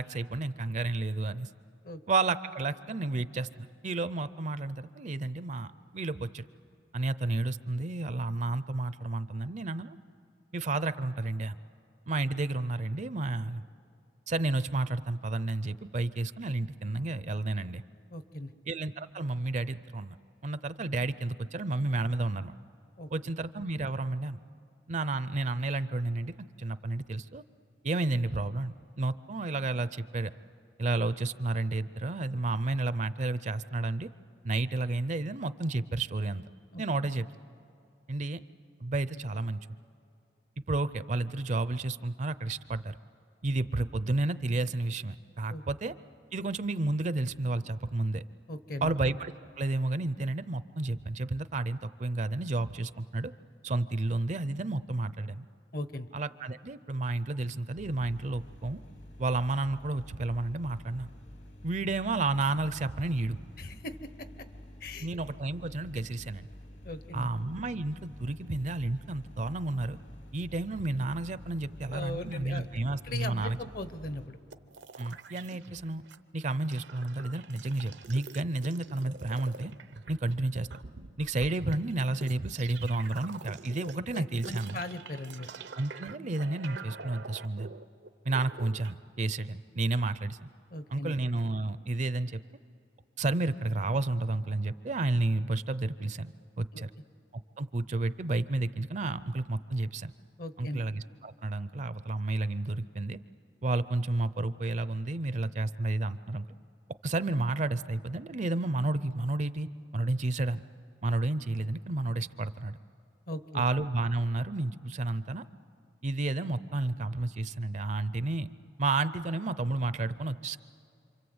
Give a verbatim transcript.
Relax అయిపోండి. ఇంక కంగారేం లేదు అనేసి. ఓకే. వాళ్ళక్కడ రిలాక్స్‌గా నేను వెయిట్ చేస్తున్నాను. ఈలోపు మొత్తం మాట్లాడిన తర్వాత లేదండి మా ఈలోపొచ్చాడు. "అన్నయ్య తను ఏడుస్తుంది. ఆళ్ళ నాన్నతో మాట్లాడమంటుందండి." నేనన్నాను, "మీ ఫాదర్ ఎక్కడుంటారండి?" అన్నా. "మా ఇంటి దగ్గర ఉన్నారండి. మా" "సరే నేనొచ్చి మాట్లాడతాను పదండి" అని చెప్పి బైకేసుకొని ఆళ్ళ ఇంటికి తిన్నంగా ఎళ్ళలేనండి. ఓకే అండి. ఎళ్ళిన తర్వాత ఆళ్ళ మమ్మీ, డ్యాడీ ఇద్దరు ఉన్నారు. ఉన్న తర్వాత ఆళ్ళ డ్యాడీ కిందకొచ్చారు. ఆళ్ళ మమ్మీ మేడ మీద ఉన్నారు. ఓకే. వచ్చిన తర్వాత "మీరెవరమ్మండి?" అన్నా. నా నాన్న "నేను అన్నయ్య లాంటోడినేనండి. నాకు చిన్నప్పటి నుండి తెలుసు." "ఏమైందండి ప్రాబ్లమ్?" మొత్తం ఇలాగ ఇలా చెప్పారు. ఇలా లవ్ చేసుకున్నారండి ఇద్దరు. అది మా అమ్మాయిని ఇలా మ్యాటర్ అవి చేస్తున్నాడండి. నైట్ ఇలాగయింది అది ఇది అని మొత్తం చెప్పారు స్టోరీ అంతా. నేను ఒకటే చెప్పాను. "ఏండి అబ్బాయి అయితే చాలా మంచోడు. ఇప్పుడు ఓకే. వాళ్ళిద్దరూ జాబులు చేసుకుంటున్నారు. అక్కడ ఇష్టపడ్డారు. ఇది ఇప్పుడు రేపు పొద్దున్నైనా తెలియాల్సిన విషయమే. ఓకే. కాకపోతే ఇది కొంచెం మీకు ముందుగా తెలిసిపోయింది వాళ్ళు చెప్పకముందే. ఓకే అండి. ఆళ్ళు భయపడి చెప్పలేదేమో గాని ఇంతేనండి" అని మొత్తం చెప్పాను. చెప్పిన తర్వాత ఆడేం తక్కువేం కాదండి. జాబ్ చేసుకుంటున్నాడు. సొంత ఇల్లుంది. అది ఇది అని మొత్తం మాట్లాడాను. ఓకే అండి. "అలా కాదండి ఇప్పుడు మా ఇంట్లో తెలిసింది కదా! ఇది మా ఇంట్లో ఒప్పుకోము. వాళ్ళ అమ్మ నాన్నని కూడా వచ్చి పిలవమనండి మాట్లాడినా." వీడేమో ఆళ్ళ నాన్నలకి చెప్పనని ఈడు. నేను ఒక టైమ్‌కొచ్చినప్పుడు గసిరేసానండి. ఓకే ఆ అండి. అమ్మాయి ఇంట్లో దొరికిపోయింది. ఆళ్ళ ఇంట్లో అంత దారుణంగా ఉన్నారు. ఈ టైంలో మీ నాన్నకి చెప్పనని చెప్తే ఎలారా అంటే అవునండి. "నాకు ఆహ్, ఇక్కడ ఈ భయమేస్తుంది మా అమ్మాయి నాన్నకి" తప్పవుతదండి అప్పుడు. హ్మ్. ఇయన్నీ ఏటి చేశాను. "నీకు ఆ అమ్మాయిని చేసుకోవాలనుందా లేదా? నిజంగా చెప్పు. నీకు గాని నిజంగా తన మీద ప్రేమ ఉంటే నేను కంటిన్యూ చేస్తా. నీకు సైడ్ అయిపోయానంటే నేను ఎలా సైడ్ అయిపోయి సైడ్ అయిపోదాం అందరం. ఇంకా ఇదే ఒకటే నాకు మంచి తెలిసాను." బా చెప్పారండి మీరు. అంతేనా లేదన్నయ్య నేను చేసుకునే ఉద్దేశం ఉంది. మీ నాన్నకి ఫోన్ చేశాను. చేసాడండి. నేనే మాట్లాడేసాను. ఓకే అంకుల్ అండి. నేను ఇది ఇది అని చెప్తే, "ఒకసారి మీరు ఇక్కడికి రావాల్సి ఉంటది అంకుల్" అని చెప్పి ఆయన్ని బస్ స్టాప్ దగ్గరికి పిలిసాను. వచ్చారు. ఓకే. మొత్తం కూర్చోబెట్టి బైక్ మీద ఎక్కించుకొని ఆ అంకుల్‌కి మొత్తం చెప్పేసాను. ఓకే "అంకుల్ అండి. ఇలాగ ఇష్టపడుతున్నాడు అంకుల్. అవతల అమ్మాయి ఇలాగ దొరికిపోయింది. వాళ్ళు కొంచెం మా పరువు పోయేలాగా ఉంది. మీరు ఇలా చేస్తున్నారు ఇది అంటున్నారు అంకుల్. ఒక్కసారి మీరు మాట్లాడేస్తే అయిపోద్ది" అంటే, "లేదమ్మా మనోడికి మనోడేటి మనోడేం చేసాడా?" "మనోడేం చేయలేదండి. కానీ మనోడు ఇష్టపడుతున్నాడు. ఓకే. ఆళ్ళు బానే ఉన్నారు. నేను చూసానంతాన. ఇది అది" అని మొత్తం ఆళ్ళని కాంప్రమైజ్ చేసేసానండి. ఆ ఆంటీని మా ఆంటీతోనేమో మా తమ్ముడు మాట్లాడుకొని వచ్చేసాడు.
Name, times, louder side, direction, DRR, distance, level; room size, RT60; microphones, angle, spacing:
voice 1, 0.0-1.5 2.1-6.5 6.9-10.0 10.5-11.6 12.1-13.6 14.3-17.8 18.7-20.2 20.4-22.5 23.1-24.4 24.9-27.4 27.8-30.3 30.8-34.1 34.4-36.4 36.8-37.3 38.1-38.4 38.8-39.6 40.7-43.0 43.4-45.9 46.3-48.2 48.8-53.3 53.6-55.5 56.1-58.8 59.2-61.1 61.6-63.4 65.0-66.5 67.1-70.0 70.3-73.6 75.0-76.0 76.3-79.7 80.1-80.7 81.2-84.8 85.7-87.7 88.3-90.4 90.9-92.4 93.2-96.9 97.6-100.1 100.6-103.2 103.6-106.4 107.0-109.7 109.9-110.6 111.0-112.8 113.5-115.4 116.0-118.5 118.8-120.6, right 2 dB, 40° right, 15 dB, 0.5 m, -31 dB
voice 2, 18.1-18.5 23.0-23.1 36.7-36.8 45.5-45.6 48.5-48.9 55.7-56.1 63.6-64.3 64.8-65.1 66.8-67.3 71.9-72.7 73.0-74.4 83.8-85.5 90.7-91.1 96.7-96.8 100.4-100.8 113.3-113.6, left 1 dB, 55° left, 11 dB, 1.1 m, -39 dB
sound 1, 57.8-74.3, left 1 dB, 70° left, 3.2 m, -49 dB
sound 2, 74.5-76.2 76.4-88.9, right 4 dB, 80° right, 0.8 m, -46 dB
27.5 x 26.0 x 8.0 m, 2.6 s
head